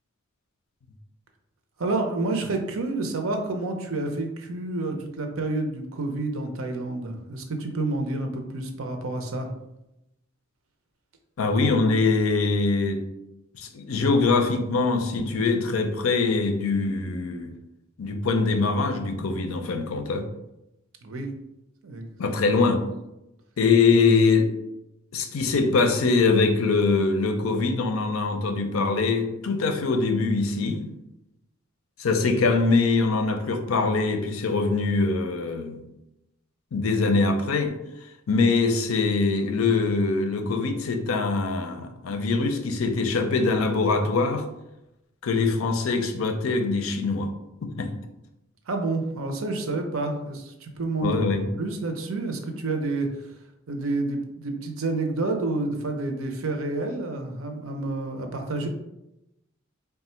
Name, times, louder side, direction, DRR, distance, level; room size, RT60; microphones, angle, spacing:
voice 1, 1.8-9.5 21.0-21.3 21.8-22.2 48.7-51.2 51.6-53.3 53.7-58.7, right 2 dB, 80° right, 4 dB, 0.7 m, -29 dB
voice 2, 11.4-13.0 13.6-17.5 18.0-20.3 22.2-22.8 23.6-24.5 25.1-30.8 32.0-35.8 36.7-37.7 38.3-44.4 45.2-47.3 47.6-47.9 51.0-51.5, left 4 dB, 85° left, 7 dB, 0.5 m, -23 dB
3.6 x 2.3 x 4.3 m, 0.89 s
head